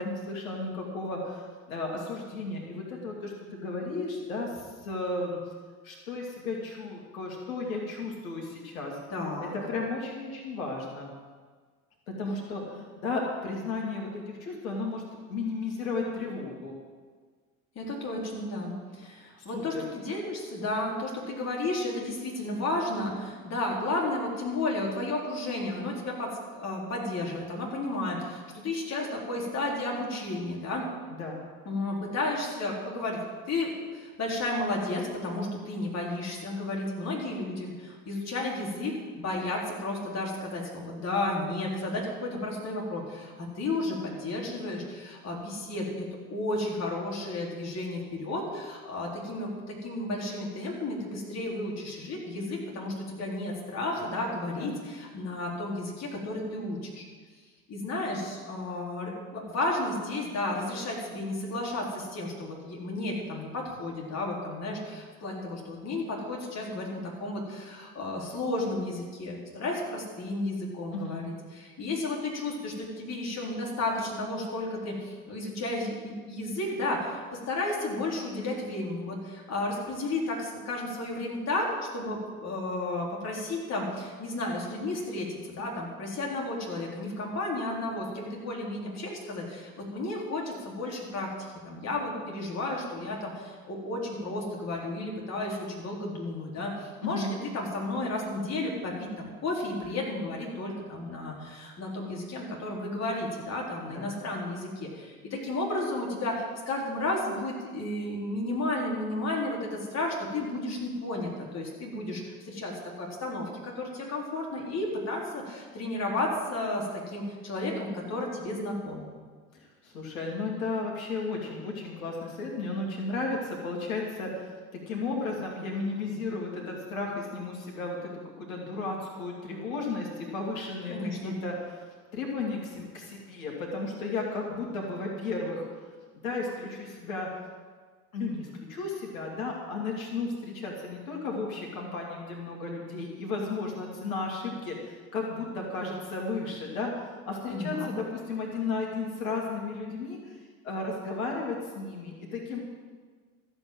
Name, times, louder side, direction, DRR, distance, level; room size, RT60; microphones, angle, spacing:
voice 1, 0.0-5.4 5.8-9.0 9.4-11.1 12.2-15.0 15.3-16.7 19.5-19.8 31.2-31.4 54.6-54.7 70.9-71.2 97.0-97.3 103.9-104.1 119.8-135.6 136.2-137.3 138.1-150.4 150.6-152.6, left 3 dB, 70° left, -1 dB, 2.6 m, -34 dB
voice 2, 9.1-9.5 17.8-30.8 31.7-33.2 33.5-57.0 57.7-91.3 91.7-97.3 97.5-119.0 130.9-131.4 147.5-147.9, left 2 dB, 35° left, -2 dB, 3.8 m, -33 dB
14.0 x 8.1 x 7.7 m, 1.5 s
figure-of-eight pair, 60°, 43 cm